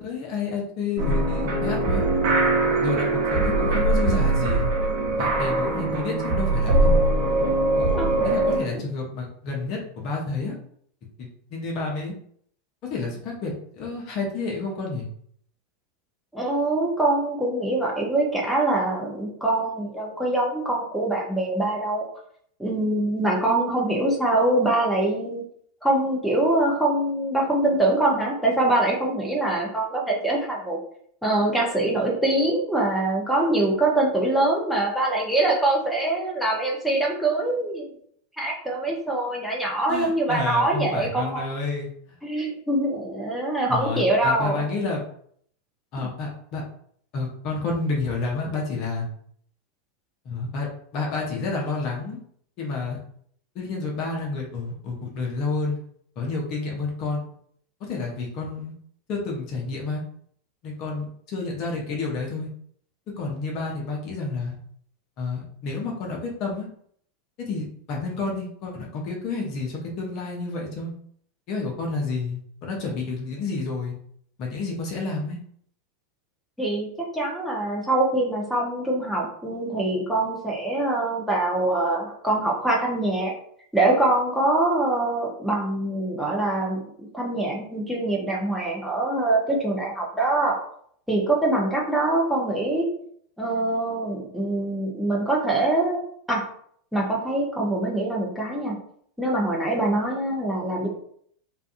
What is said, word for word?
Ấy, ai ai thuê rồi thì hát thôi. Rồi lại cuộc sống thì cũng không có dư dả gì, bạn bè bố thì mới biết chứ đâu phải là không. Thì đấy là có thể là trường hợp mà gần nhất của ba thấy á, thì thì nên nên ba mới có thể là sự khác biệt giữa hai thế hệ không con nhỉ? Ừm, con cũng nghĩ vậy, với cả là con đâu có giống con của bạn bè ba đâu. Ừm, mà con không hiểu sao ba lại không kiểu không ba không tin tưởng con hả? Tại sao ba lại không nghĩ là con có thể trở thành một ờ, ca sĩ nổi tiếng và có nhiều có tên tuổi lớn, mà ba lại nghĩ là con sẽ làm em xê đám cưới, hát ở mấy show nhỏ nhỏ giống như ba À, nói không vậy. phải Con con không ơi. không Ờ, chịu ba ba ba đâu. nghĩ là ờ ba ba ờ con con đừng hiểu lầm á, ba chỉ là ờ, ba ba ba chỉ rất là lo lắng khi mà đương nhiên rồi ba là người ở ở cuộc đời lâu hơn, có nhiều kinh nghiệm hơn con. Có thể là vì con chưa từng trải nghiệm á, nên con chưa nhận ra được cái điều đấy thôi. Chứ còn như ba thì ba nghĩ rằng là ờ, nếu mà con đã quyết tâm á, thế thì bản thân con đi, con đã có cái kế hoạch gì cho cái tương lai như vậy chưa? Kế hoạch của con là gì? Con đã chuẩn bị được những gì rồi? Và những gì con sẽ làm ấy? Thì chắc chắn là sau khi mà xong trung học, ừ, thì con sẽ ờ, vào ờ, con học khoa thanh nhạc để con có ờ, bằng gọi là thanh nhạc chuyên nghiệp đàng hoàng ở ờ, cái trường đại học đó. Thì có cái bằng cấp đó con nghĩ ờ, ừm, mình có thể, à mà con thấy con vừa mới nghĩ ra một cái nha. Nếu mà hồi nãy bà nói á, là làm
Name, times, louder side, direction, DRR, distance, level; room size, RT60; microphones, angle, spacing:
voice 1, 0.0-2.0 2.8-4.7 5.2-7.0 7.8-7.9 8.2-10.5 11.2-12.1 12.8-15.1 39.9-41.9 43.7-45.0 45.9-46.6 47.1-49.1 50.2-52.2 52.6-53.0 53.5-55.8 56.2-57.3 57.8-58.7 59.1-60.0 60.6-62.5 63.2-64.6 65.2-66.7 67.4-70.9 71.5-73.9 74.4-75.4, left 3 dB, 45° left, -1 dB, 0.7 m, -30 dB
Slowed Down Piano & Drums, 1.0-8.6, right 2 dB, 50° right, 0.8 m, -22 dB
voice 2, 16.3-22.1 22.6-25.4 25.8-30.8 31.2-37.9 38.4-41.4 42.2-44.6 46.0-46.1 76.6-83.3 83.7-90.6 91.1-92.9 93.4-96.0 96.3-96.4 96.9-98.8 99.2-100.9, right 2 dB, ahead, -3 dB, 0.7 m, -24 dB
2.6 x 2.3 x 2.5 m, 0.63 s
figure-of-eight pair, 85°, 0 cm